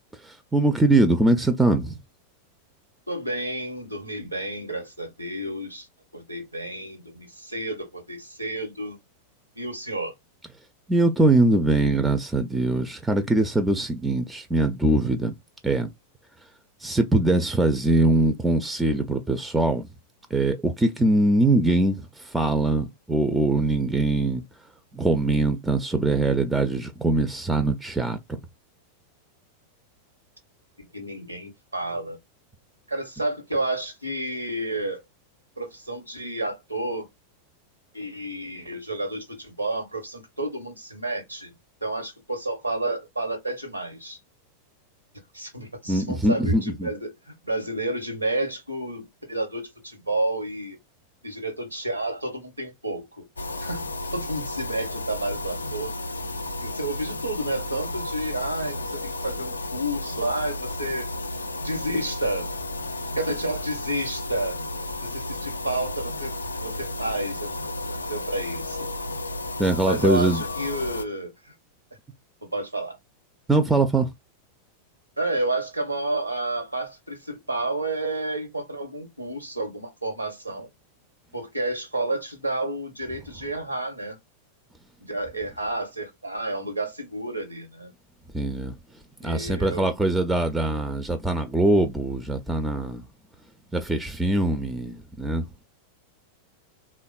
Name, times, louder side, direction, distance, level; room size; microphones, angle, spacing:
voice 1, 0.2-2.0 10.9-15.3 15.6-15.9 16.8-19.9 20.3-24.4 24.9-28.4 45.9-46.9 69.6-70.4 73.5-74.1 88.3-88.7 89.2-93.0 93.7-95.6, right 2 dB, 10° right, 0.4 m, -22 dB
voice 2, 3.1-5.9 6.1-9.0 9.5-10.1 30.8-32.2 32.9-35.0 35.6-37.1 37.9-41.5 41.8-44.2 45.3-50.8 51.2-53.2 53.6-53.8 54.1-55.9 56.6-61.1 61.6-62.5 63.1-64.6 65.0-66.3 66.6-68.9 69.8-71.5 72.5-73.0 75.2-80.7 81.3-84.2 85.0-87.9 89.2-89.9, right 1 dB, 85° right, 0.8 m, -30 dB
sound 1, 53.4-71.0, left 2 dB, 80° left, 0.3 m, -33 dB
3.4 x 2.2 x 2.2 m
figure-of-eight pair, 90°, 0 cm